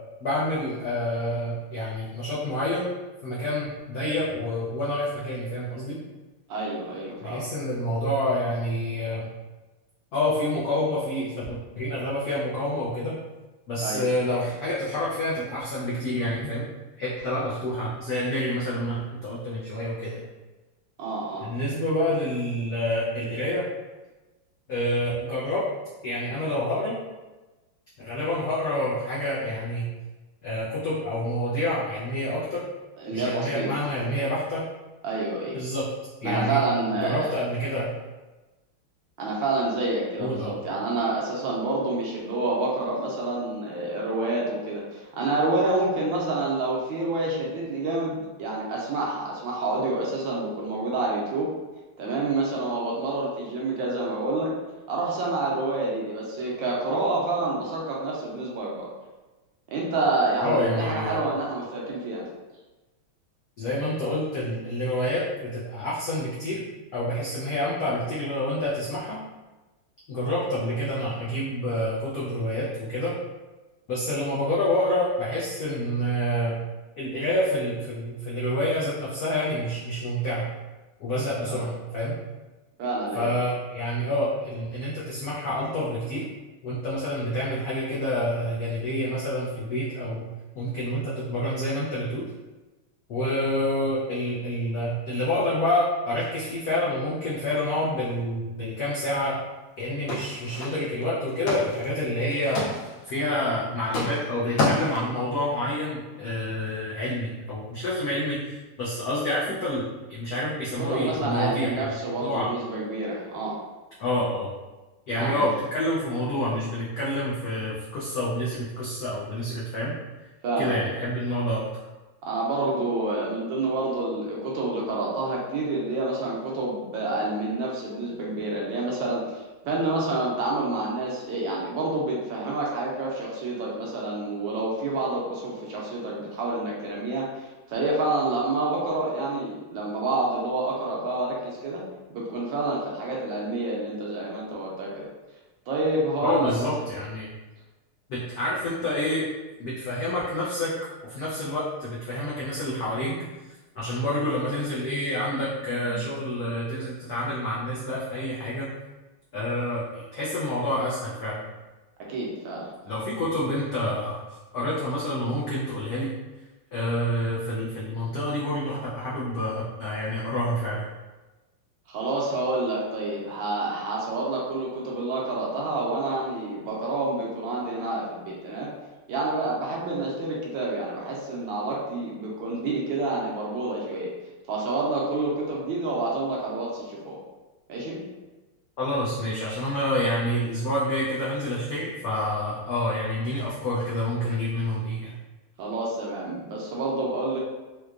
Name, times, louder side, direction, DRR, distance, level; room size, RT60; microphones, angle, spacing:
voice 1, 0.2-2.9 3.2-6.0 7.2-9.3 10.1-13.2 13.7-16.6 17.0-20.2 21.4-23.7 24.7-25.7 26.0-27.0 28.0-29.9 30.4-32.7 33.1-34.6 35.5-35.9 36.2-36.6 37.0-37.9 40.2-40.5 60.4-61.2 63.6-66.6 66.9-69.2 70.1-73.1 73.9-76.6 77.0-80.5 81.0-82.2 83.1-86.2 86.6-90.3 90.5-92.3 93.1-99.4 99.8-102.7 103.0-112.5 114.0-114.5 115.1-119.9 120.6-121.7 146.2-147.3 148.1-149.2 149.6-150.8 151.0-153.3 153.8-158.7 159.3-161.4 162.8-164.2 164.5-166.1 166.7-170.9 188.8-195.1, left 1 dB, 85° left, -7 dB, 0.8 m, -28 dB
voice 2, 6.5-7.5 13.8-14.1 21.0-21.5 33.0-33.7 35.0-35.6 36.2-37.3 39.2-51.5 52.0-54.5 54.9-58.9 59.7-62.2 81.4-81.6 82.8-83.3 110.8-113.6 115.1-115.5 120.4-120.8 122.2-141.8 142.1-145.1 145.7-146.9 162.1-162.7 171.9-178.7 179.1-184.1 184.5-187.2 187.7-188.0 195.6-197.4, right 2 dB, 75° right, -3 dB, 1.3 m, -28 dB
sound 1, 99.8-99.9 100.1-101.0 101.3-101.9 102.1-103.1 103.8-104.2 104.6-105.2, left 2 dB, 70° left, 1.4 m, -28 dB
4.4 x 2.2 x 2.4 m, 1.1 s
omnidirectional pair, 2.4 m